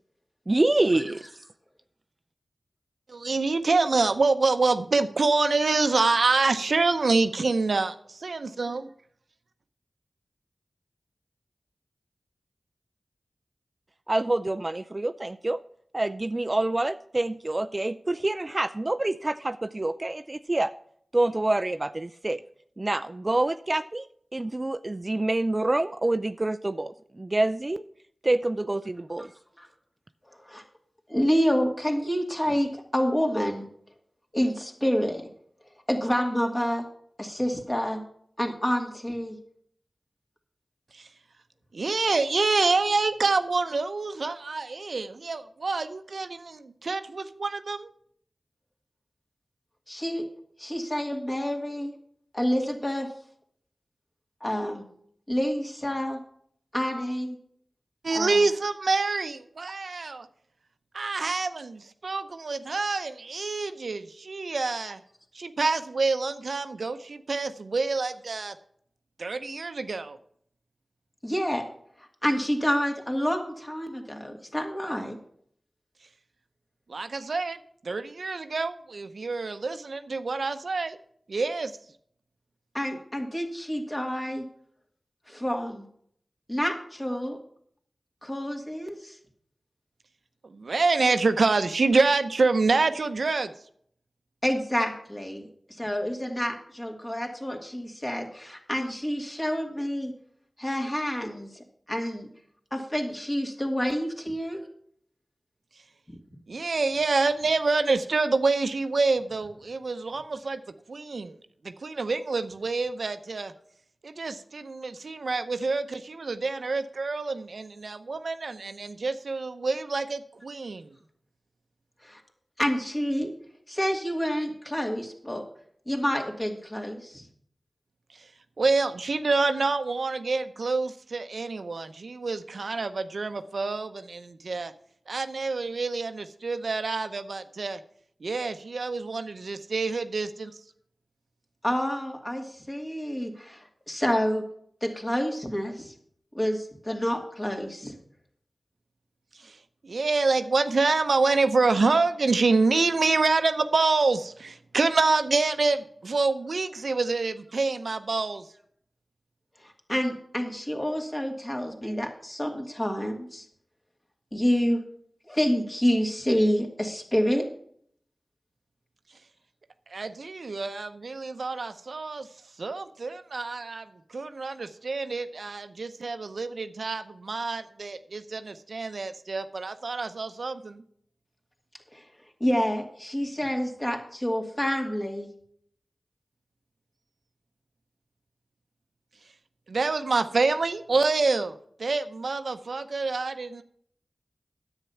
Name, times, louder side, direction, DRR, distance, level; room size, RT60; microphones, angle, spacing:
voice 1, 0.5-1.3 14.1-15.6 15.9-20.7 21.1-22.4 22.8-24.1 24.3-27.9 28.2-29.3, right 2 dB, 40° right, 12 dB, 0.4 m, -26 dB
voice 2, 3.1-8.9 40.9-41.1 41.7-47.9 58.0-60.3 60.9-65.0 65.3-68.5 69.2-70.2 76.9-77.6 77.8-81.0 81.3-81.7 90.5-93.5 106.5-110.6 110.9-111.3 111.6-113.5 114.0-120.9 128.6-134.7 135.1-137.8 138.2-140.5 149.4-149.5 149.8-158.4 169.9-172.3 172.6-173.9 174.1-180.8 189.7-191.5 191.8-193.6, right 3 dB, 80° right, 9 dB, 0.7 m, -27 dB
voice 3, 31.1-33.7 34.3-35.3 35.9-36.8 37.2-38.0 38.4-39.4 49.9-50.3 50.6-51.9 52.3-53.1 54.4-54.8 55.3-56.2 56.7-57.4 58.1-58.4 71.2-71.6 72.2-75.2 82.7-84.5 85.3-85.9 86.5-87.4 88.2-89.2 94.4-100.1 100.6-102.3 102.7-104.6 106.1-106.2 122.0-122.2 122.6-123.3 123.7-125.4 125.9-127.3 141.6-144.4 144.8-145.9 146.3-147.9 159.6-163.4 164.3-164.8 165.3-167.5 181.9-182.0 182.4-185.3, equal, 25° left, 2 dB, 2.4 m, -28 dB
10.0 x 8.2 x 5.7 m, 0.63 s
cardioid pair, 45°, 0 cm